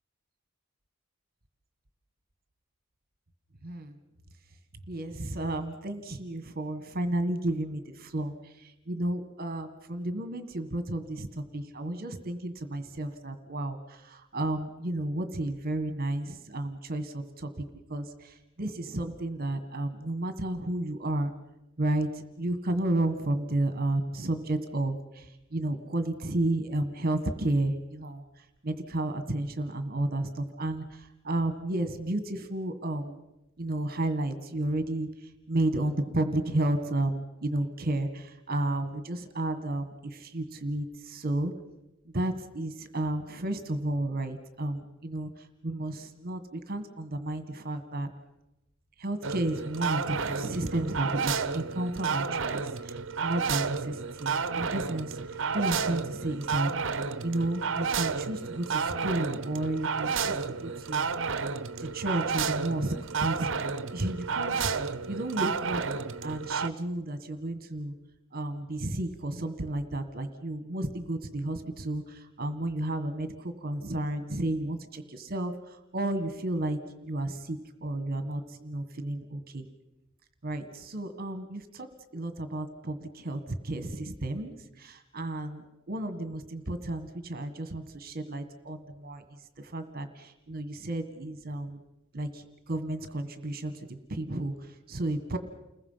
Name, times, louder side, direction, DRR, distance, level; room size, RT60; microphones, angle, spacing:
voice 1, 3.6-4.0 4.9-21.3 21.8-33.2 33.6-41.5 42.1-48.1 49.0-56.7 57.2-61.1 61.8-63.5 63.9-67.9 68.3-79.7 80.4-81.9 82.1-91.8 92.1-95.4, right 1 dB, 50° right, 9 dB, 1.8 m, -32 dB
sound 1, 49.2-66.7, right 5 dB, 65° right, 0.9 m, -31 dB
29.5 x 21.0 x 5.8 m, 0.91 s
head